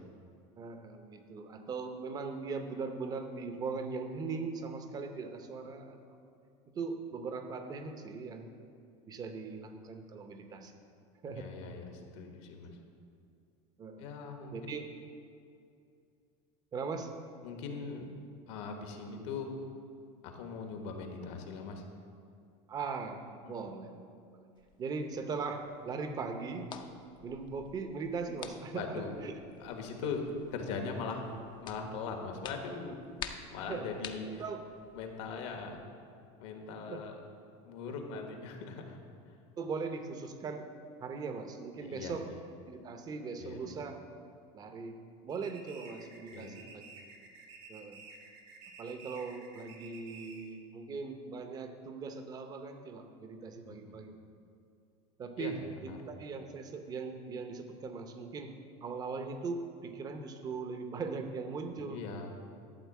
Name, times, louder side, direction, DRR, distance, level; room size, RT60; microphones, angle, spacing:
voice 1, 0.6-6.2 6.7-8.5 9.1-10.7 11.2-11.6 13.8-14.1 14.5-14.9 16.7-17.1 22.7-24.0 24.3-24.5 24.8-26.7 27.2-29.3 30.0-30.1 31.0-31.1 33.2-33.3 33.7-33.9 34.4-34.6 36.9-37.0 39.6-40.7 41.0-42.3 42.7-44.0 44.5-46.8 47.7-48.0 48.8-54.2 55.2-58.5 58.8-62.0, right 4 dB, 25° right, 7 dB, 0.7 m, -40 dB
voice 2, 11.4-12.8 14.0-14.8 17.4-18.1 18.5-19.5 20.2-21.8 23.4-23.5 28.7-29.2 29.6-30.2 30.5-31.3 31.6-33.0 33.5-34.4 34.9-35.8 36.4-37.2 37.6-39.0 41.8-42.1 43.4-43.7 46.3-46.6 53.6-54.0 55.4-56.0 61.7-62.3, left 5 dB, 75° left, 3 dB, 1.3 m, -40 dB
sound 1, 24.6-35.8, left 7 dB, 30° left, 0.5 m, -50 dB
sound 2, 45.3-50.6, right 4 dB, 80° right, 1.6 m, -52 dB
12.0 x 4.0 x 7.3 m, 2.4 s
supercardioid pair, 150°, 15 cm